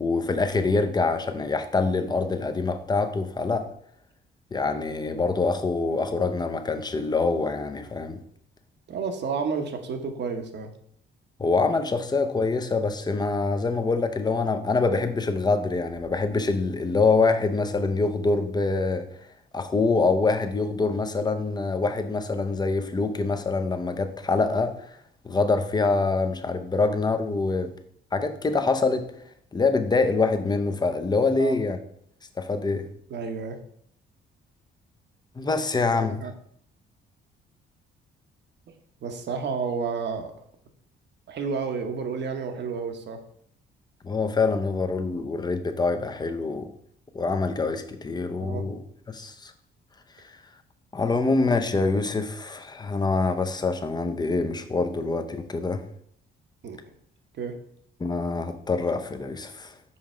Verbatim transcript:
وفي الاخر يرجع عشان يحتل الارض القديمة بتاعته، فلا. يعني برضو اخو اخو راجنر ما كانش اللي هو يعني فاهم. خلاص هو عمل شخصيته كويس يعني. هو عمل شخصية كويسة، بس ما زي ما بقول لك اللي هو انا انا ما بحبش الغدر، يعني ما بحبش ال- اللي هو واحد مثلا يغدر باخوه، او واحد يغدر مثلا، واحد مثلا زي فلوكي مثلا لما جت حلقة غدر فيها مش عارف براجنر، وحاجات كده حصلت اللي هي بتضايق الواحد منه، فاللي هو ليه اه. يعني استفاد ايه؟ ايوه. بس يا عم. بس الصراحة هو حلو أوي أوفر أول يعني، هو حلو أوي الصراحة. هو فعلا اوفرول، والريت بتاعه يبقى حلو، وعمل جوايز كتير اه. وبس. على العموم ماشي يا يوسف، انا بس عشان عندي ايه مشوار دلوقتي وكده، اوكي. ما هضطر اقفل يا يوسف.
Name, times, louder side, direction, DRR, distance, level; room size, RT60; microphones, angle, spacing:
voice 1, 0.0-3.7 4.5-8.2 11.4-19.1 19.5-24.9 25.2-27.7 28.1-29.1 29.5-31.8 32.4-32.9 35.4-36.2 44.0-46.7 47.1-48.8 49.1-49.5 50.9-55.8 58.0-59.7, left 3 dB, 20° left, 8 dB, 0.7 m, -25 dB
voice 2, 8.9-10.7 31.4-31.5 33.1-33.6 35.9-36.3 39.0-40.3 41.3-43.2 48.4-48.6 51.1-51.2 56.6-56.8 57.4-57.5, right 5 dB, 60° right, 6 dB, 1.0 m, -31 dB
5.7 x 4.7 x 4.4 m, 0.67 s
cardioid pair, 90°, 20 cm